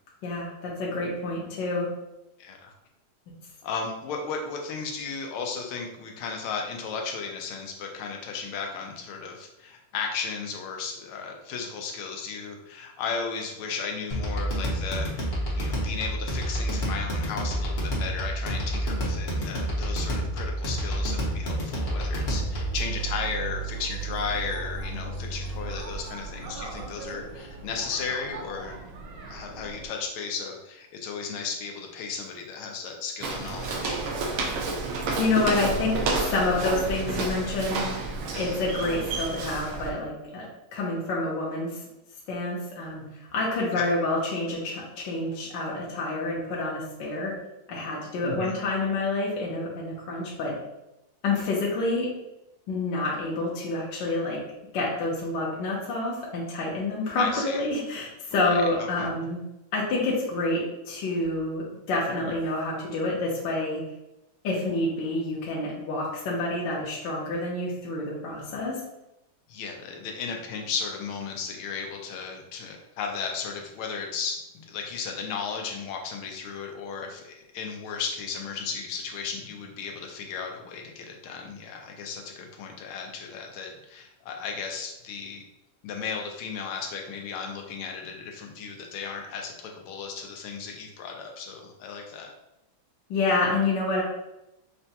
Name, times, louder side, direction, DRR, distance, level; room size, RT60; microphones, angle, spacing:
voice 1, 0.2-1.9 35.2-37.9 38.3-40.5 40.7-41.8 42.3-43.0 43.3-47.3 47.7-50.6 51.2-52.1 52.7-54.4 54.7-59.4 59.7-63.8 64.4-68.8 93.1-94.0, left 2 dB, 65° left, -5 dB, 1.5 m, -28 dB
voice 2, 2.4-2.7 3.6-28.8 29.3-34.0 43.7-43.9 48.2-48.5 57.1-57.6 58.3-59.1 69.5-85.4 85.8-92.3, left 5 dB, 90° left, 2 dB, 1.5 m, -35 dB
sound 1, 14.1-22.8, equal, 45° left, 0.8 m, -29 dB
sound 2, 22.1-29.9, right 5 dB, 65° right, 1.3 m, -36 dB
Walk footsteps, 33.2-39.9, right 3 dB, 90° right, 1.5 m, -30 dB
6.0 x 2.2 x 2.7 m, 0.89 s
omnidirectional pair, 2.3 m